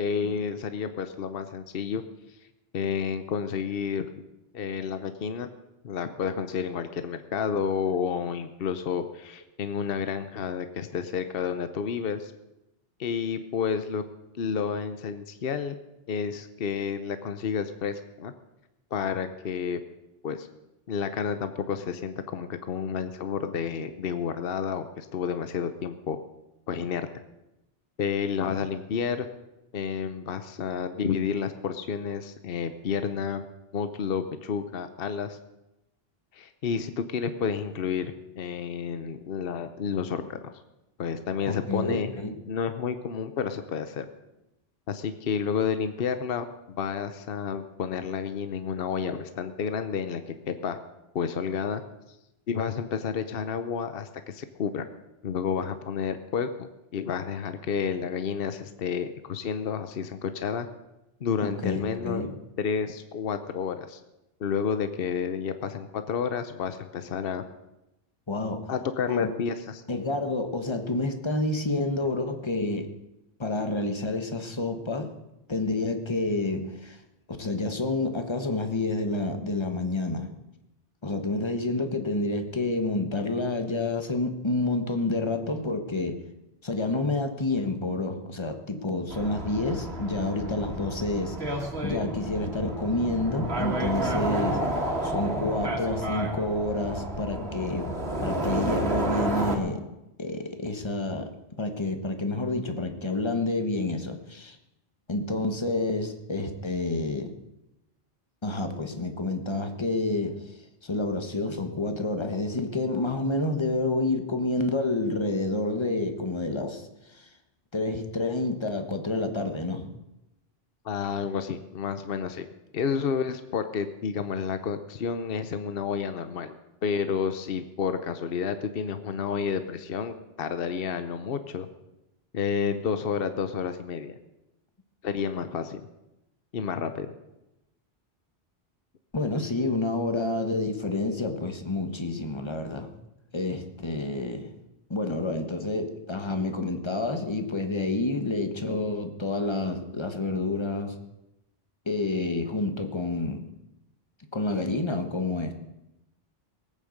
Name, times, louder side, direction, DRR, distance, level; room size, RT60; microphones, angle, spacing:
voice 1, 0.0-2.0 2.7-4.1 4.5-5.5 5.8-12.3 13.0-14.0 14.3-15.8 16.1-18.3 18.9-19.8 20.2-20.5 20.9-26.2 26.7-27.1 28.0-29.3 29.7-33.4 33.7-35.4 36.3-40.5 41.0-42.1 42.5-44.1 44.9-50.8 51.1-51.8 52.5-54.9 55.2-60.7 61.2-62.2 62.6-64.0 64.4-67.4 68.7-69.8 120.8-122.5 122.7-126.5 126.8-131.7 132.3-134.1 135.0-135.8 136.5-137.1, left 6 dB, 65° left, 10 dB, 1.0 m, -30 dB
voice 2, 41.5-42.3 61.4-62.3 68.3-68.6 69.1-69.3 69.9-72.9 73.4-75.1 75.5-77.0 77.3-80.3 81.0-86.2 86.6-94.6 95.0-97.9 98.2-99.8 100.2-104.6 105.1-107.3 108.4-110.4 110.8-117.3 117.7-119.9 139.1-142.9 143.3-144.5 144.9-151.0 151.9-153.5 154.3-155.5, left 2 dB, 25° left, 6 dB, 1.3 m, -29 dB
sound 1, 89.1-99.6, right 1 dB, 85° right, 2.1 m, -30 dB
18.5 x 8.9 x 6.5 m, 0.93 s
omnidirectional pair, 1.0 m